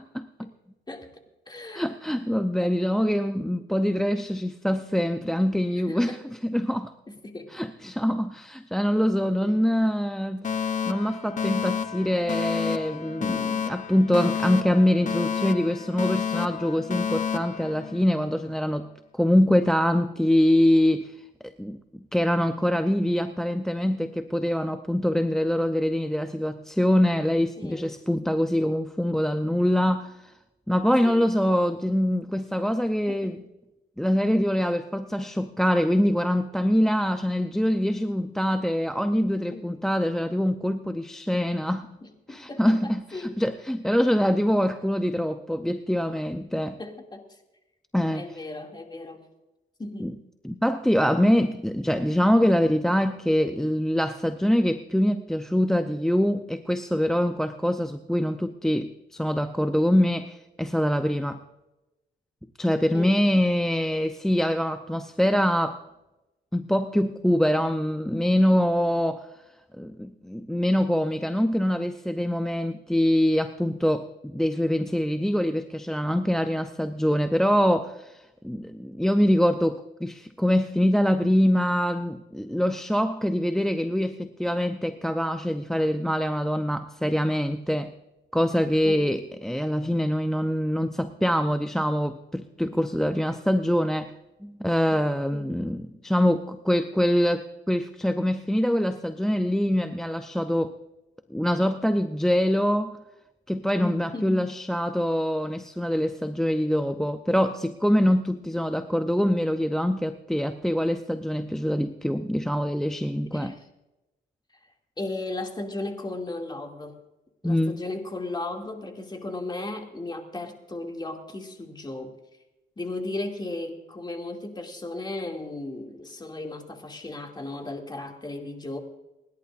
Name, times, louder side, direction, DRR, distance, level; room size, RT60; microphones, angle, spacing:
voice 1, 0.1-0.5 1.7-6.2 6.5-6.9 7.5-10.6 10.9-21.2 21.6-30.3 30.7-33.4 34.0-42.0 42.3-46.8 47.9-48.3 50.0-50.1 50.4-61.4 62.6-65.8 66.5-69.3 69.8-87.9 88.3-94.1 94.4-100.8 101.3-103.0 103.5-113.6 117.4-117.8, equal, ahead, 9 dB, 0.6 m, -24 dB
voice 2, 1.5-1.8 2.6-2.7 5.9-6.2 7.1-7.5 9.4-9.6 27.6-27.9 31.0-31.3 33.0-33.4 39.5-39.7 42.0-43.3 46.8-47.4 48.1-49.2 49.8-50.2 62.9-63.3 88.8-89.2 95.3-95.5 103.8-104.5 113.3-113.6 115.0-117.0 117.4-122.1 122.8-128.8, left 2 dB, 20° left, 2 dB, 2.4 m, -36 dB
Alarm, 10.4-18.5, left 7 dB, 40° left, 0.8 m, -30 dB
28.5 x 11.5 x 2.5 m, 1.0 s
cardioid pair, 90°, 20 cm